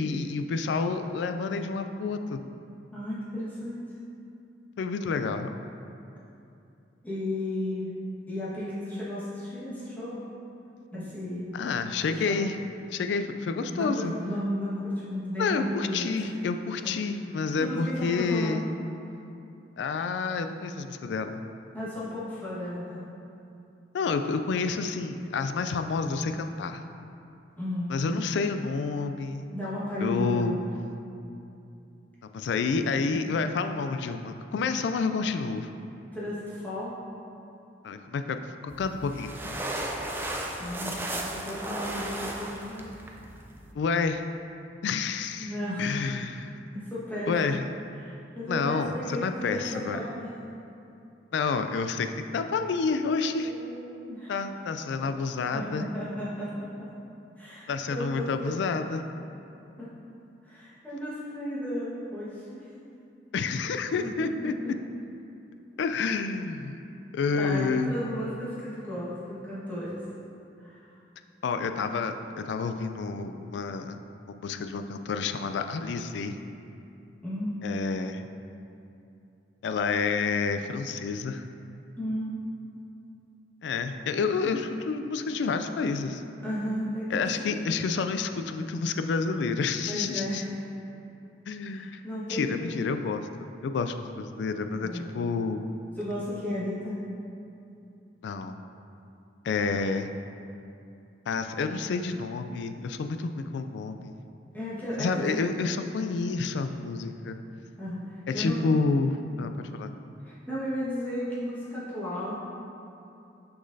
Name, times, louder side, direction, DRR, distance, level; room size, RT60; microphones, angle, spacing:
voice 1, 0.0-2.4 4.8-5.5 11.5-12.6 12.9-14.1 15.4-18.7 19.8-21.4 23.9-26.8 27.9-29.5 30.0-30.6 32.3-35.7 37.8-38.4 38.6-39.4 43.7-44.2 44.8-45.5 45.8-46.5 47.2-47.7 48.5-50.0 51.3-53.5 54.3-55.9 57.7-59.0 63.3-64.5 65.8-66.8 67.1-67.9 71.4-72.1 72.5-74.0 74.3-76.4 77.6-78.3 79.6-81.4 83.6-86.2 87.1-90.4 91.5-92.0 92.3-93.3 93.6-95.6 98.2-98.5 99.4-100.1 101.3-104.1 105.0-107.4 108.3-109.9, left 4 dB, 70° left, 8 dB, 0.3 m, -29 dB
voice 2, 2.9-3.8 7.0-7.9 8.3-10.2 10.9-11.6 12.2-12.4 13.7-16.3 16.8-16.9 17.6-18.6 21.7-23.0 27.6-28.0 29.5-30.5 33.1-33.2 36.1-36.9 40.6-42.9 45.4-46.1 46.7-47.6 48.0-50.3 53.4-53.8 54.1-54.3 54.9-55.1 55.5-56.9 57.4-58.5 59.8-59.9 60.4-62.7 64.0-64.9 67.3-70.0 70.6-70.8 77.2-77.5 82.0-82.3 86.4-87.5 89.9-90.5 91.7-92.9 94.8-95.1 96.0-97.0 104.5-105.4 107.8-108.0 108.3-108.6 110.2-112.4, left 1 dB, 10° left, -10 dB, 1.4 m, -34 dB
sound 1, 38.7-43.7, right 1 dB, 10° right, 0.4 m, -35 dB
6.1 x 6.0 x 2.7 m, 2.7 s
head